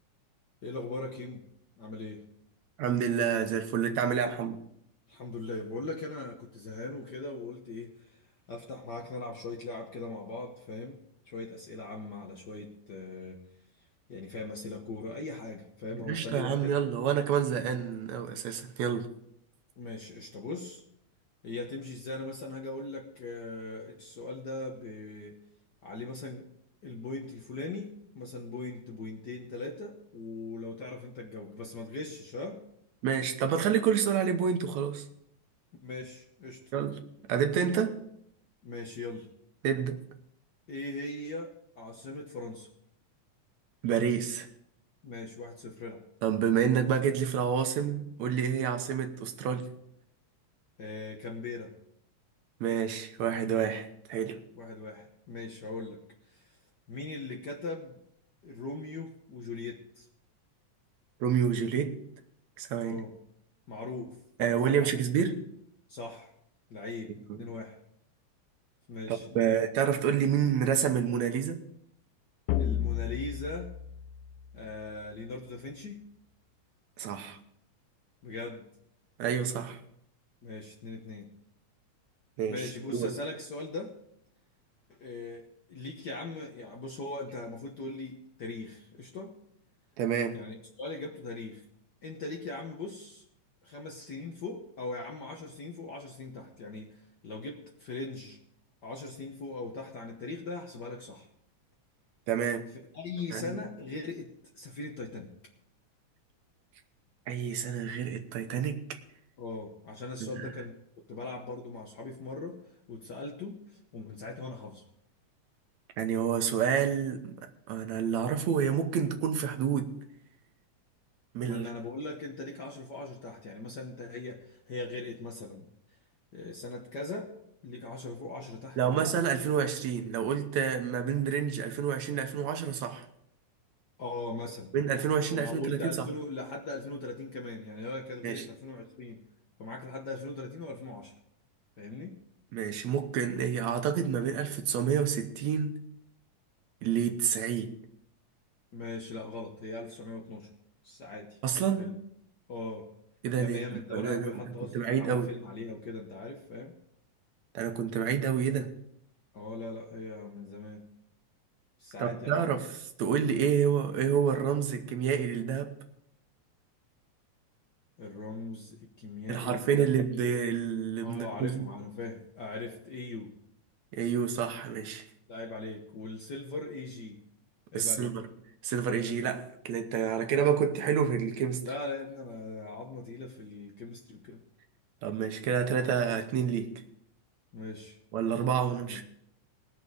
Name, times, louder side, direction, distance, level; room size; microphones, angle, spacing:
voice 1, 0.6-1.4 1.8-2.2 5.1-8.2 8.5-13.4 14.1-16.8 19.8-20.8 21.4-25.4 25.8-26.5 26.8-32.6 35.8-36.6 38.6-39.3 40.7-42.7 45.0-46.0 50.8-51.7 54.5-56.0 56.2-56.6 56.9-58.0 58.4-60.1 62.8-63.1 63.7-64.9 65.9-66.3 66.7-67.1 67.4-67.8 68.9-69.6 72.6-73.7 74.5-76.0 78.2-78.7 80.4-81.3 82.5-83.9 84.9-85.4 85.7-89.3 90.3-91.6 92.0-93.2 93.6-98.4 98.8-101.3 102.9-105.3 109.4-110.7 111.1-112.6 112.9-114.8 121.4-125.7 126.3-127.3 127.6-129.1 134.0-134.7 135.3-139.2 139.6-141.1 141.8-142.1 148.7-150.5 150.8-151.4 151.8-151.9 152.5-152.9 153.4-156.8 159.3-160.9 161.8-162.4 168.0-169.9 171.0-173.3 175.3-177.2 177.7-178.1 181.6-184.4 187.5-188.0 188.8-189.0, left 3 dB, 60° left, 1.1 m, -40 dB
voice 2, 2.8-4.6 15.9-19.1 33.0-35.1 36.7-37.9 39.6-40.0 43.8-44.5 46.2-49.7 52.6-54.4 61.2-62.0 62.6-63.0 64.4-65.4 67.3-67.4 69.1-71.6 77.0-77.4 79.2-79.8 82.4-83.1 90.0-90.4 102.3-102.6 103.3-103.6 107.3-109.0 110.2-110.5 116.0-117.4 117.7-119.9 121.3-121.7 128.8-133.1 134.7-136.1 138.2-138.4 142.5-145.7 146.8-147.7 151.4-151.9 153.2-154.4 154.7-155.3 157.5-158.7 162.0-165.7 169.3-171.7 173.9-175.0 177.7-178.2 178.6-181.7 185.0-186.7 188.1-189.0, right 8 dB, 70° right, 2.2 m, -29 dB
sound 1, 72.5-75.1, left 11 dB, 75° left, 1.3 m, -33 dB
19.5 x 6.8 x 4.9 m
omnidirectional pair, 3.4 m